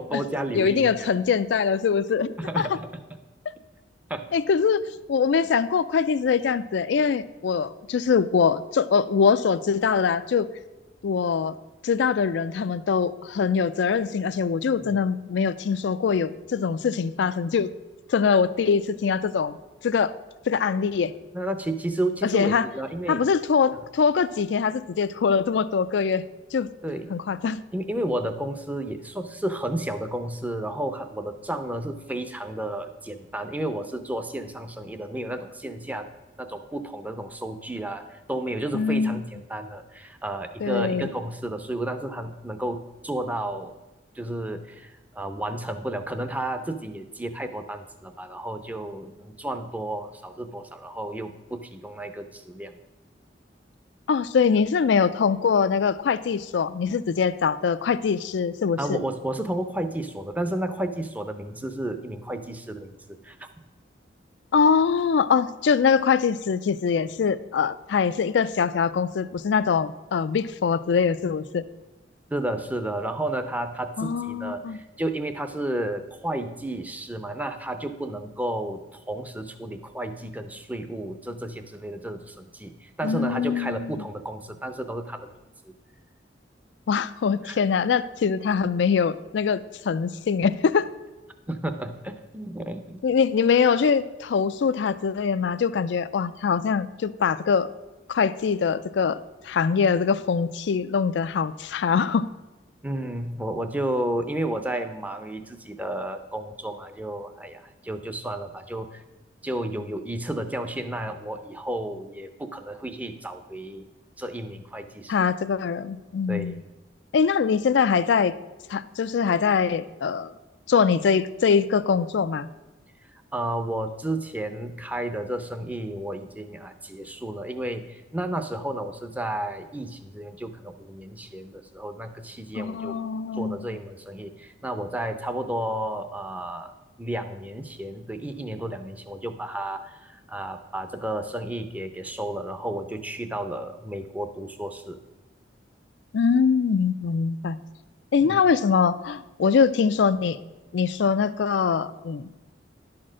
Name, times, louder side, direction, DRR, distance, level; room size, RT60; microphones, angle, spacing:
voice 1, 0.0-1.1 2.4-2.8 4.1-4.3 14.8-14.9 21.3-23.2 26.8-27.1 27.7-36.1 36.4-43.7 44.1-52.7 58.8-63.5 72.3-85.3 85.6-85.7 87.4-87.6 91.5-93.0 102.8-109.0 109.4-113.8 114.2-115.1 116.3-116.6 123.3-133.0 133.3-145.0 148.2-148.4, right 1 dB, 10° right, 8 dB, 0.5 m, -32 dB
voice 2, 0.5-2.7 4.3-4.8 5.1-10.5 11.0-11.6 11.8-17.7 18.1-19.6 19.8-20.1 20.5-21.1 22.2-22.7 23.1-26.3 26.5-26.7 27.1-27.6 38.7-39.2 40.6-41.1 54.1-59.0 64.5-71.6 74.0-74.8 83.0-83.9 86.9-90.9 93.0-97.7 98.1-99.2 99.4-102.3 115.1-116.6 117.1-118.4 118.7-120.3 120.7-122.5 132.5-133.7 146.1-147.6 148.1-150.4 150.7-152.3, left 6 dB, 70° left, 15 dB, 0.4 m, -23 dB
11.0 x 4.4 x 6.1 m, 1.1 s
head